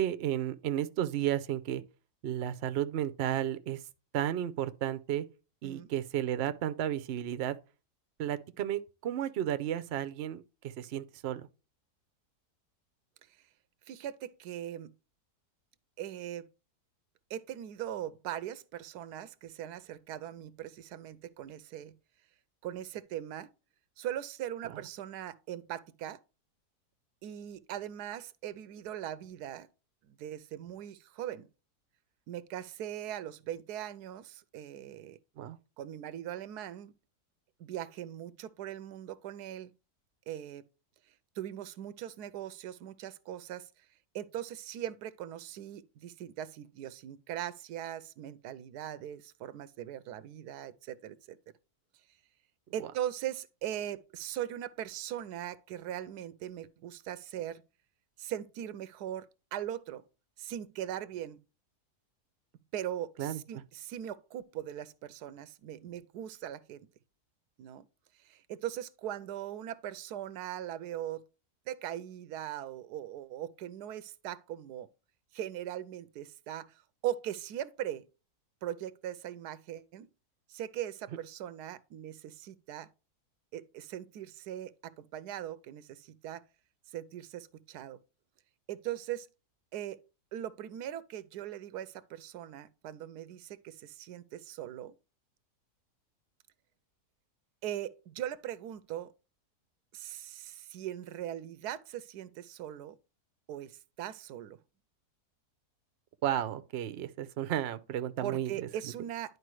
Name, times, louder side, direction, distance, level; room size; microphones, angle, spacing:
voice 1, 0.0-1.8 2.2-3.8 4.1-5.2 5.6-7.6 8.2-11.5 35.4-35.6 63.2-63.4 106.2-108.7, right 11 dB, 60° right, 0.7 m, -33 dB
voice 2, 13.9-14.9 16.0-16.5 17.3-21.9 22.6-23.5 24.0-26.2 27.2-29.7 30.1-31.5 32.3-35.2 35.8-36.9 37.6-39.7 40.3-40.6 41.4-43.7 44.1-51.4 52.7-57.6 58.2-59.3 59.5-60.0 60.4-61.4 62.7-66.9 67.6-67.9 68.2-71.2 71.7-74.9 75.3-78.0 78.6-80.1 80.5-82.9 83.5-86.4 86.9-88.0 88.7-89.3 89.7-90.0 90.3-94.9 97.6-99.1 99.9-103.0 103.5-104.6 108.2-109.4, right 11 dB, 90° right, 1.2 m, -40 dB
11.0 x 4.7 x 3.1 m
omnidirectional pair, 1.7 m